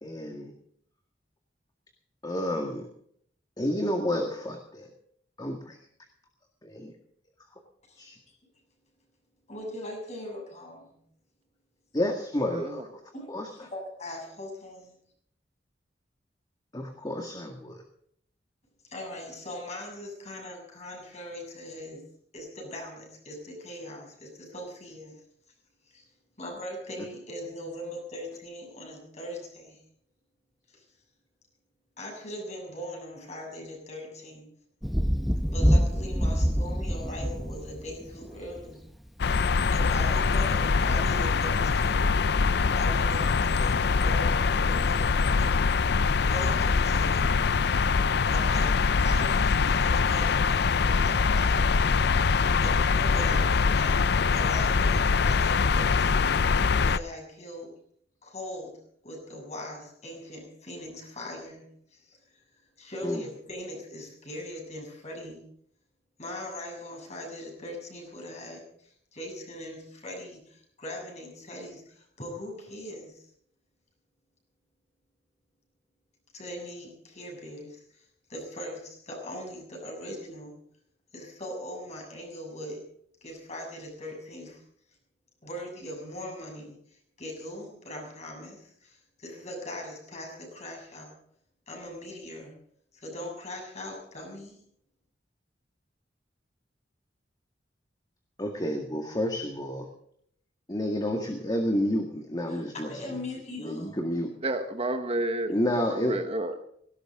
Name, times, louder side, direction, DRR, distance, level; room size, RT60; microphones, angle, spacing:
voice 1, 0.0-0.5 2.2-2.9 3.6-4.9 5.4-5.8 6.6-6.9 8.0-8.2 11.9-12.8 13.3-13.5 16.7-17.8 53.2-53.4 63.0-63.2 98.4-99.9 100.7-102.9 103.6-104.3 105.5-106.2, left 1 dB, 25° left, 3 dB, 1.9 m, -30 dB
voice 2, 9.5-11.0 13.1-13.3 13.6-14.9 18.9-22.0 22.3-25.2 25.9-26.0 26.4-29.8 30.7-30.8 32.0-34.5 35.5-38.8 39.7-42.3 42.7-45.6 46.2-47.3 48.3-51.8 52.6-56.3 56.8-57.7 58.2-58.8 59.0-62.4 62.8-65.4 66.2-73.2 76.3-78.0 78.3-80.6 81.1-82.9 83.2-84.6 85.4-91.2 91.7-92.6 92.9-94.6 102.5-104.0, left 1 dB, 40° left, 2 dB, 7.1 m, -40 dB
voice 3, 12.5-12.9 104.4-105.5 105.9-106.6, right 1 dB, 35° right, 6 dB, 1.5 m, -30 dB
Thunder, 34.8-38.7 40.0-40.1, equal, ahead, 1.0 m, -26 dB
sound 1, 39.2-57.0, left 5 dB, 65° left, 0.5 m, -23 dB
18.5 x 17.5 x 3.8 m, 0.66 s
head